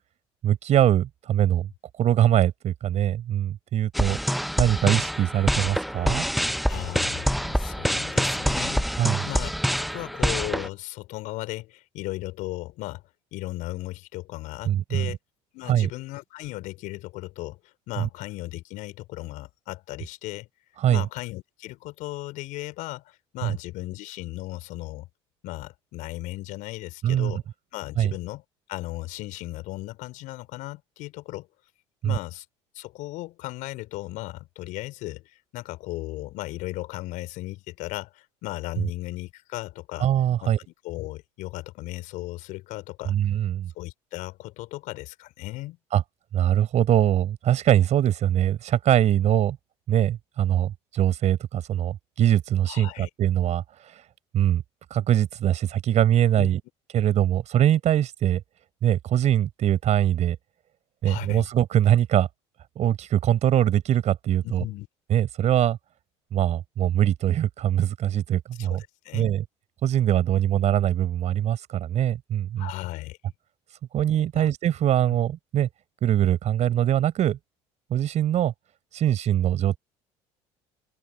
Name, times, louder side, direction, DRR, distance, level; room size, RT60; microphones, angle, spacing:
voice 1, 0.4-1.7 2.0-4.2 4.6-6.3 9.0-9.2 14.7-15.1 15.7-15.9 18.0-18.1 20.8-21.1 23.4-23.6 27.0-27.4 28.0-28.1 32.0-32.2 40.0-40.6 43.1-43.7 45.9-46.0 46.3-49.6 49.9-54.0 54.3-54.6 54.9-56.6 56.9-58.4 58.8-60.4 61.0-62.3 62.8-64.6 65.1-65.8 66.3-68.8 69.1-69.4 69.8-72.7 73.9-75.7 76.0-77.4 77.9-78.5 78.9-79.8, right 11 dB, 50° right, 5.3 m, -22 dB
sound 1, 3.9-10.7, equal, ahead, 0.5 m, -26 dB
voice 2, 6.7-13.0 13.3-15.2 15.5-20.5 20.9-25.1 25.4-27.4 27.7-28.4 28.7-31.5 32.0-32.5 32.7-40.1 40.4-43.1 43.8-45.8 52.7-53.1 56.4-56.5 61.0-61.5 64.4-64.9 68.6-69.3 72.6-73.2 74.3-74.5, left 18 dB, 65° left, 3.5 m, -36 dB
open air
hypercardioid pair, 70°, 14 cm